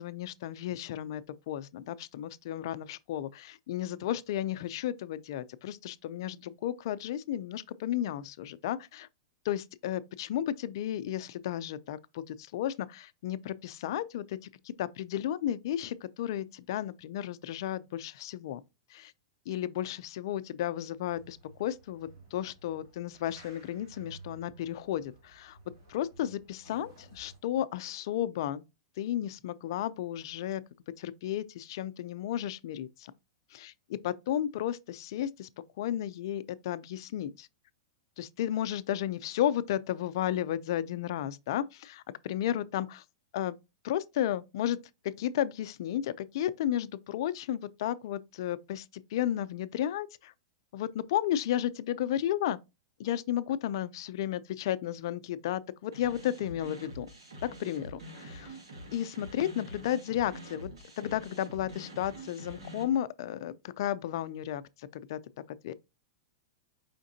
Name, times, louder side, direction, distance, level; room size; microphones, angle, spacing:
voice 1, 0.0-9.1 9.4-14.4 14.6-18.6 18.9-19.1 19.5-25.6 25.9-28.6 29.0-30.6 31.0-33.1 33.5-35.5 35.8-37.5 38.2-43.0 43.3-43.6 43.8-44.8 45.0-50.3 50.7-52.6 53.0-57.1 57.4-58.5 58.9-60.7 61.0-65.2 65.6-65.7, left 11 dB, 65° left, 0.4 m, -33 dB
sound 1, 21.0-27.4, right 2 dB, 65° right, 3.1 m, -55 dB
sound 2, 55.9-62.8, right 1 dB, 90° right, 1.4 m, -46 dB
5.0 x 3.5 x 2.7 m
hypercardioid pair, 125°, 3 cm